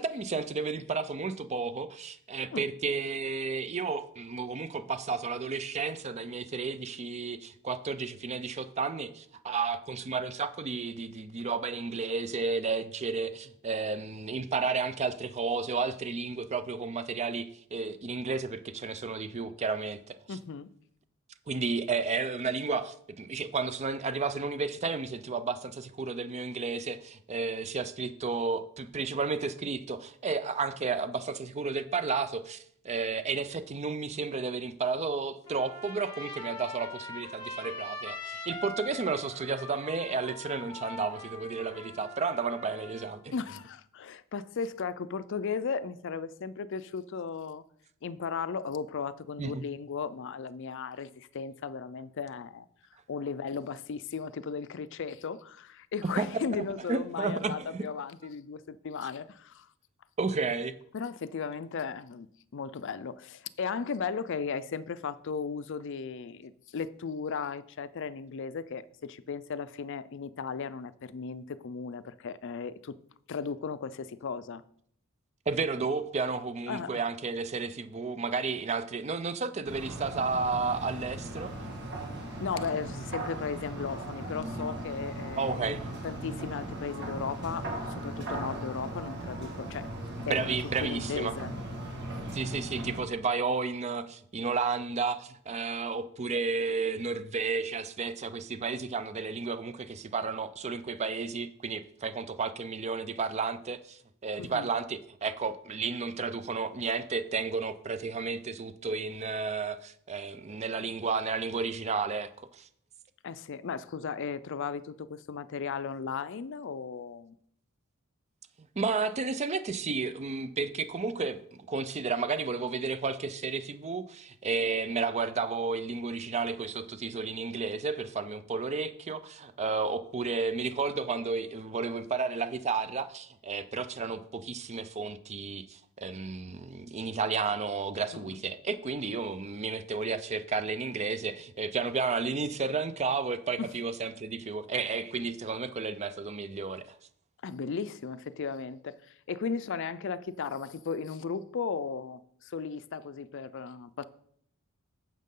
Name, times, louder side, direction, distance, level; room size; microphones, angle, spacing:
voice 1, 0.0-20.4 21.5-43.3 49.4-49.6 56.2-56.6 56.9-57.8 60.2-60.7 75.5-81.5 85.4-85.9 90.3-91.4 92.3-112.7 118.8-121.4 121.7-146.9, right 4 dB, 30° right, 0.5 m, -32 dB
voice 2, 20.3-20.7 43.3-47.6 48.0-52.7 53.1-59.7 60.9-73.0 73.3-74.6 76.7-77.0 82.4-85.8 86.0-89.9 90.3-91.5 104.4-104.7 113.2-117.3 138.1-138.4 143.6-143.7 147.4-154.0, left 5 dB, 60° left, 0.4 m, -36 dB
Trumpet, 35.5-43.1, left 1 dB, 20° left, 2.2 m, -42 dB
sound 1, 79.6-93.0, right 1 dB, 50° right, 1.7 m, -38 dB
9.4 x 7.4 x 3.7 m
head